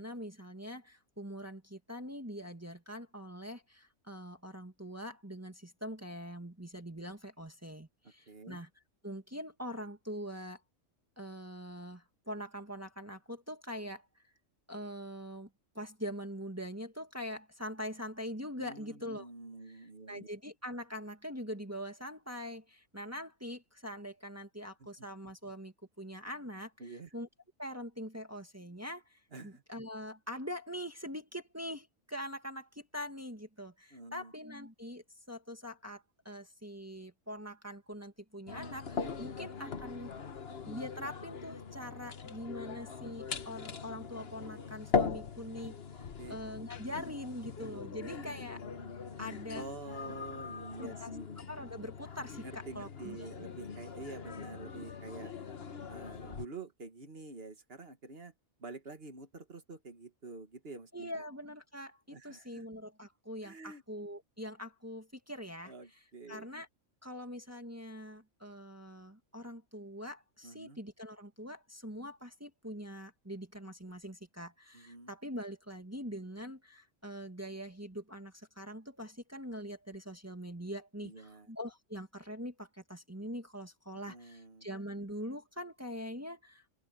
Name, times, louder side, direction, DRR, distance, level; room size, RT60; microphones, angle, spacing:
voice 1, 0.0-8.7 9.0-10.6 11.2-14.2 14.7-15.5 15.8-19.3 19.7-27.3 27.6-40.1 40.7-48.6 49.2-49.6 51.0-51.1 51.5-53.3 60.9-65.7 66.3-66.7 67.0-86.6, equal, 10° right, 1.9 m, -43 dB
voice 2, 8.3-8.6 18.6-20.3 24.8-25.1 26.8-27.1 29.3-29.6 33.9-34.3 46.2-46.4 48.0-48.7 49.5-51.3 52.4-55.3 55.9-58.3 58.6-61.3 62.1-62.6 63.4-63.8 65.6-66.5 70.4-70.8 74.7-75.1 81.0-81.5 84.1-84.7, right 3 dB, 50° right, 2.1 m, -48 dB
sound 1, 38.5-56.5, left 5 dB, 50° left, 1.4 m, -40 dB
open air
omnidirectional pair, 1.3 m